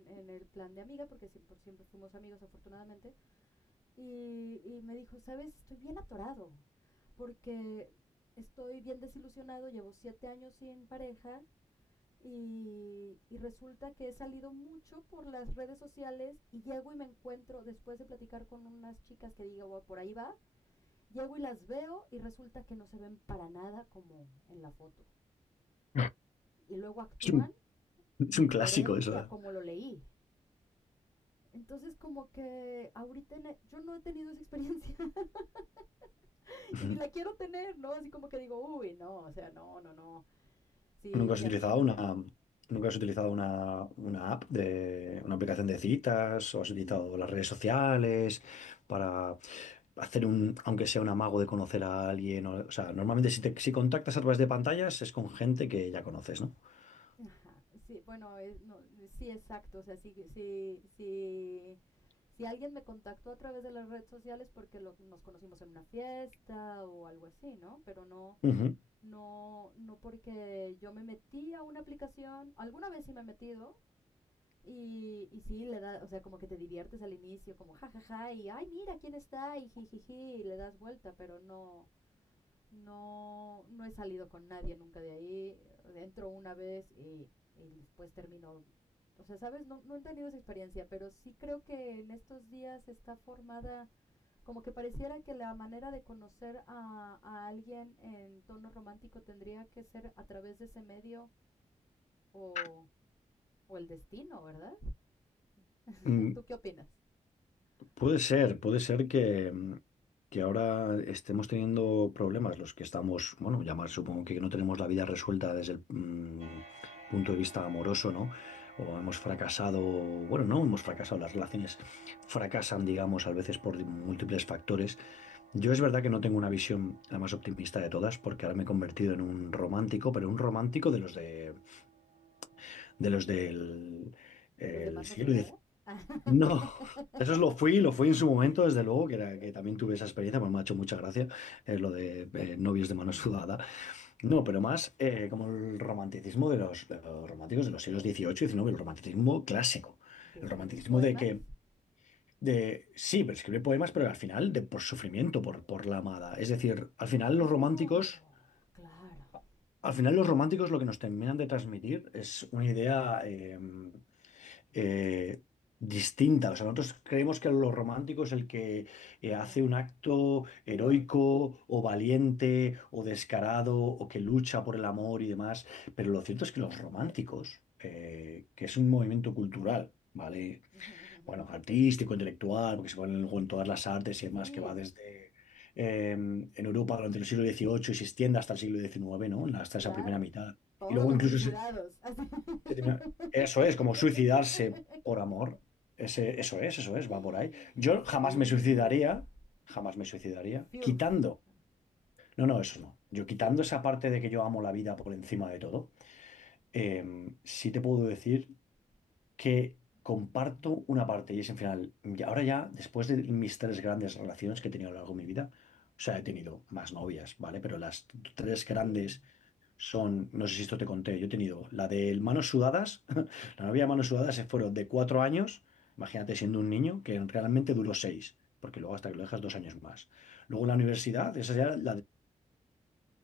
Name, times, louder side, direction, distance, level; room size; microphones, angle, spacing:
voice 1, 0.0-3.1 4.0-6.6 7.2-8.0 8.4-11.4 12.2-20.4 21.1-24.9 26.7-27.5 28.3-30.0 31.5-35.4 36.4-40.2 41.0-41.9 46.8-47.4 57.2-61.8 62.4-68.4 69.0-73.8 74.6-81.9 82.7-87.3 87.6-88.6 89.2-93.9 94.5-101.3 102.3-102.9 103.7-104.9 105.6-106.9 134.6-135.6 135.9-136.3 138.4-138.8 150.2-151.3 157.3-158.3 158.7-159.4 169.3-169.7 170.8-171.1 180.7-181.4 184.3-184.8 189.8-190.3 190.8-193.3 193.6-193.7 194.1-195.1 197.0-197.8 198.2-199.1 200.7-201.0 203.4-203.6 210.2-210.8 218.8-219.2, equal, 25° left, 0.9 m, -46 dB
voice 2, 28.2-29.2 36.7-37.0 41.1-42.3 42.7-57.1 68.4-68.8 102.6-102.7 106.0-106.4 108.0-109.8 110.3-131.8 132.6-135.4 136.3-136.9 137.2-151.4 152.4-158.2 159.8-163.9 164.3-165.4 165.8-179.9 180.1-190.5 190.9-191.5 192.8-193.0 193.3-194.7 195.1-195.6 196.0-199.2 199.7-201.3 202.4-208.4 209.4-209.7 210.1-215.5 216.0-219.2 219.8-225.6 226.0-228.3 228.6-232.0, left 6 dB, 70° left, 0.4 m, -32 dB
Clang Cinematic, 116.4-133.6, right 5 dB, 65° right, 0.8 m, -55 dB
2.2 x 2.2 x 2.6 m
wide cardioid pair, 170°, 13 cm